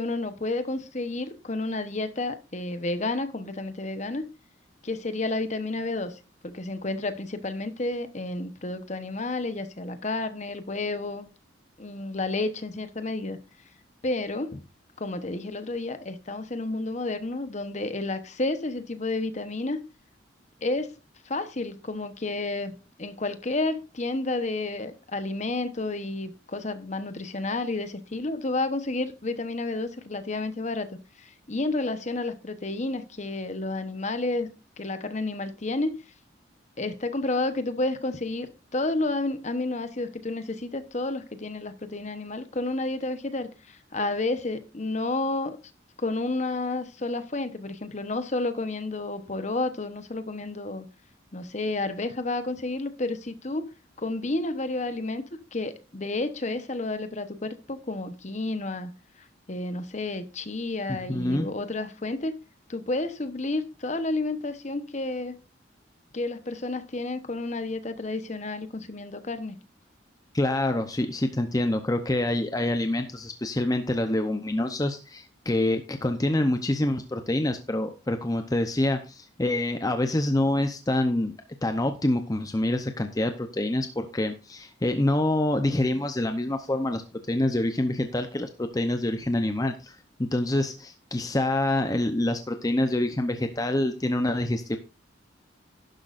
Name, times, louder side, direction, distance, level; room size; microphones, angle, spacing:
voice 1, 0.0-4.3 4.8-11.3 11.8-13.4 14.0-14.6 15.0-19.8 20.6-20.9 21.2-34.5 34.8-36.0 36.8-45.6 46.0-50.8 51.3-53.7 54.0-55.2 55.5-58.9 59.5-62.3 62.7-65.4 66.1-69.6, left 2 dB, 40° left, 1.0 m, -31 dB
voice 2, 60.9-61.5 70.3-81.3 81.6-87.0 87.3-94.8, left 1 dB, 20° left, 0.7 m, -26 dB
11.5 x 10.5 x 2.5 m
head